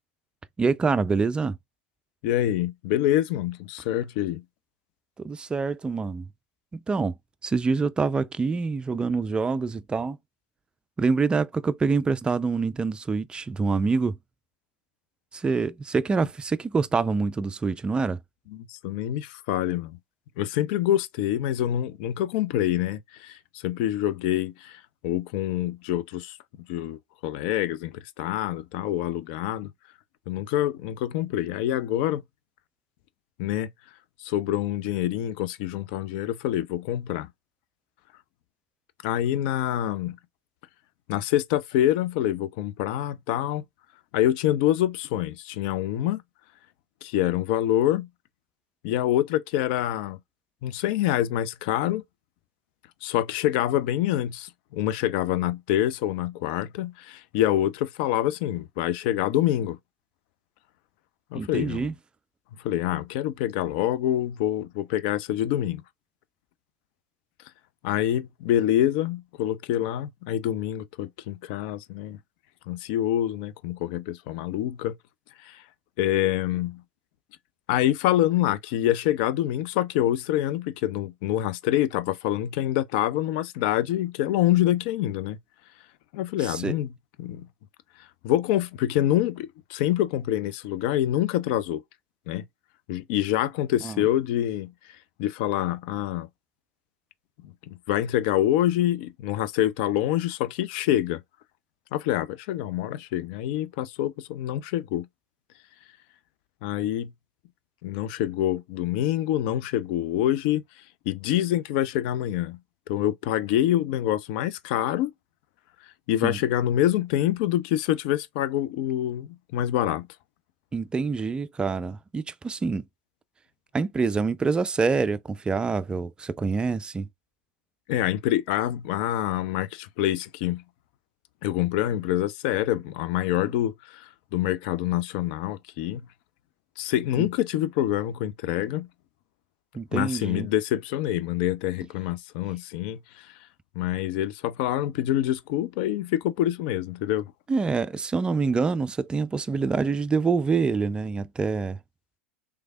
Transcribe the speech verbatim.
E aí, cara, beleza? E aí? Beleza, mano, tudo certo, e aí? Tudo certo, mano. Então, esses dias eu tava aqui jogando uns jogos e tal. Lembrei da época que eu peguei emprestado um Nintendo Switch de um amigo. Você você que era, você que gostava muito do Switch, não era? Nossa, nem me fale, mano. Eu sempre gostei, mas eu nu- nunca comprei, né? Sempre joguei ou com de outros de colegas, emprestado, tal, ou alugado. Eu nunca, nunca comprei. Aí agora, né, sobrou um dinheirinho, consegui juntar um dinheiro, eu falei, vou comprar. Aí na, na sexta-feira, eu falei, vou comprar, tal. Aí eu tinha duas opções. Tinha uma que era um valor. E a outra que era uns cem reais mais caro, só que chegava bem antes. Uma chegava na terça ou na quarta, e a outra falava assim, vai chegar domingo. Eu falei, não. Entendi. Eu falei, ah, eu quero pegar logo, vou, vou pegar essa de domingo. Aí, beleza, coloquei lá. Aí domingo tô aqui em casa, né? Ansioso, né? Como qualquer pessoa maluca. Aí falando lá que ia chegar domingo, só que eu estranhando, porque no, no rastreio tava falando que ainda tava numa cidade que é longe daqui ainda, né? Aí eu falei, ah, Você não, vou confiar, porque num, sempre eu comprei nesse lugar e nunca atrasou, né? E já ah, aconteceu de, de falar, ah, vai entregar hoje, no rastreio tá longe, só que chega. Aí eu falei, ah, vai chegar, uma hora chega. Aí passou, passou, não chegou. Aí não chegou domingo, não chegou hoje e dizem que vai chegar amanhã. Então eu paguei o negócio mais caro e vai en- chegar no mesmo tempo do que se eu tivesse pago o, o mais barato. entendi, cara. E tipo assim, a empresa é uma empresa séria, confiável, que você conhece. É, a, empre- a, a Marketplace que eu comprei é uma empresa séria, a maior do, do mercado nacional aqui. Sem- En- nunca tive problema com entrega, mas assim, me Entendi. decepcionei. Mandei até reclamação assim, mas eles só falaram, pediram desculpa e ficou por isso mesmo, entendeu? É, se eu não me engano, você tem a possibilidade de devolver ele, né, em até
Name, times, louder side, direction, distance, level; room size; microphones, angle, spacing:
voice 1, 0.6-1.6 5.2-6.3 6.7-7.2 7.4-10.2 11.0-14.2 15.3-18.2 61.3-61.9 86.4-86.8 93.8-94.0 116.2-116.4 120.7-122.9 123.7-127.1 137.2-137.3 139.7-140.5 147.5-151.8, right 4 dB, 15° right, 0.4 m, -26 dB
voice 2, 2.2-4.4 18.5-20.0 20.4-26.4 26.7-29.7 30.3-32.2 33.4-33.7 34.2-37.3 39.0-40.2 41.1-43.6 44.1-46.2 47.0-48.1 48.8-50.2 50.6-52.0 53.0-59.8 61.3-61.8 62.6-65.8 67.8-72.2 72.7-75.0 75.4-75.6 76.0-76.8 77.7-85.4 86.1-86.9 87.2-87.5 88.2-91.8 92.3-92.4 92.9-94.7 95.2-96.3 97.4-101.2 101.9-105.1 106.6-107.1 107.8-110.6 111.1-112.6 112.9-115.1 116.1-120.1 127.9-130.6 131.4-136.1 136.8-138.9 139.9-143.3 143.8-147.3, left 12 dB, 55° left, 0.5 m, -26 dB
3.4 x 3.3 x 2.2 m
figure-of-eight pair, 85°, 6 cm